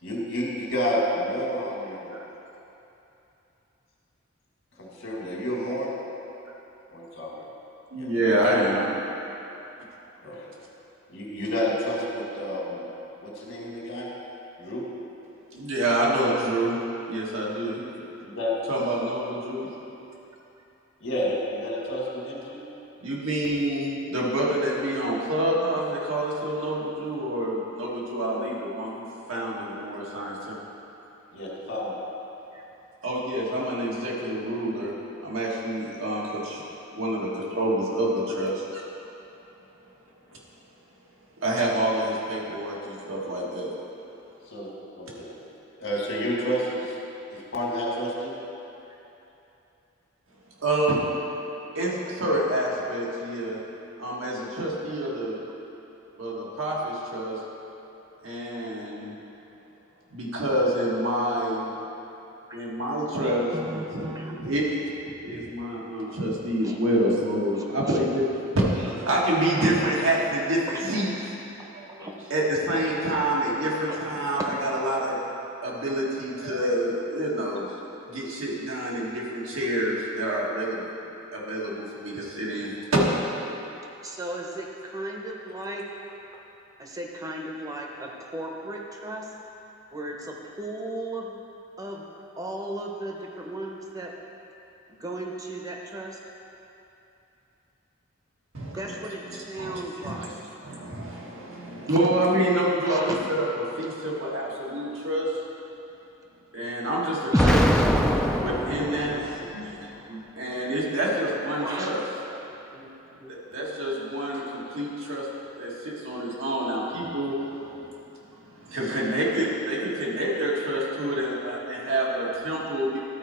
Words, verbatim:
You you you got more on your conservative. Are you a Mormon? What's up? Yeah, I am. You you got in touch with um, what's the name of the guy? Drew? Yeah, I know Drew. Yes, I do. That talking about Uncle Drew? Yeah, you got in touch with him too? You mean the brother that be on Clubhouse? They call himself Noble Drew, or Noble Drew Ali, the one who founded the World Science Temple? Yeah, the founder. Oh yes, I'm an executive ruler. I'm actually um, one of the controllers of the trust. I have all of his paperwork and stuff like that. So, okay. Uh, so your trust is part of that trust too? Um, in certain aspects, yeah. Um, as a trustee of the of the Prophets Trust, and because in my in my trust, it is my um, trustee as well. So I play I can be different hats in different seats at the same time at different times. I got a lot of ability to, you know, get shit done in different chairs that are available, available for me to sit in. So is it kind of like, I say kind of like a corporate trust, where it's a pool of, of all of the different ones that go into that trust? That's what it sounds like. Well, I mean, I'm going to set up a fee simple absolute trust, and I'm just a trust within that, and it's, that's just one trust. That's just one complete trust that sits on its own. Now, people can connect it, they can connect their trust to it and, and have a temple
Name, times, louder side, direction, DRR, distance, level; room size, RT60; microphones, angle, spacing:
voice 1, 0.0-2.2 4.8-5.9 6.9-7.3 8.0-8.4 8.9-9.0 10.2-10.5 11.1-12.9 13.2-14.1 14.6-14.8 18.2-18.6 21.0-22.6 31.3-32.0 44.5-45.3 45.8-47.0 47.3-48.3, equal, 70° left, -4 dB, 1.8 m, -30 dB
voice 2, 7.9-8.9 15.5-16.8 17.1-18.0 18.7-19.7 23.0-30.6 33.0-34.9 35.2-36.6 36.9-38.8 41.4-43.7 50.6-51.0 51.7-53.6 54.0-55.4 56.2-57.4 58.2-59.1 60.1-61.7 62.5-64.8 65.2-68.2 68.5-71.1 71.9-75.2 75.6-77.7 78.1-80.8 81.3-83.5 98.5-98.9 99.3-100.3 100.6-105.4 106.5-108.1 108.4-112.0 113.3-115.3 115.6-117.9 118.6-123.0, right 1 dB, 90° right, -4 dB, 1.6 m, -27 dB
voice 3, 63.5-64.4 66.1-66.2 66.6-66.8 67.5-68.0 70.7-70.8 71.9-72.1 74.4-74.5 84.0-86.0 86.3-86.4 86.8-89.4 89.9-91.3 91.8-92.1 92.4-94.2 94.9-96.2 98.7-100.3 101.9-102.0 102.8-103.2 107.3-107.8 110.1-110.2 111.5-112.0 112.7-112.9 113.2-113.3, right 1 dB, 15° right, 0 dB, 0.8 m, -36 dB
Explosion, 107.3-109.5, equal, 5° left, 0.3 m, -22 dB
12.5 x 4.4 x 4.3 m, 2.9 s
head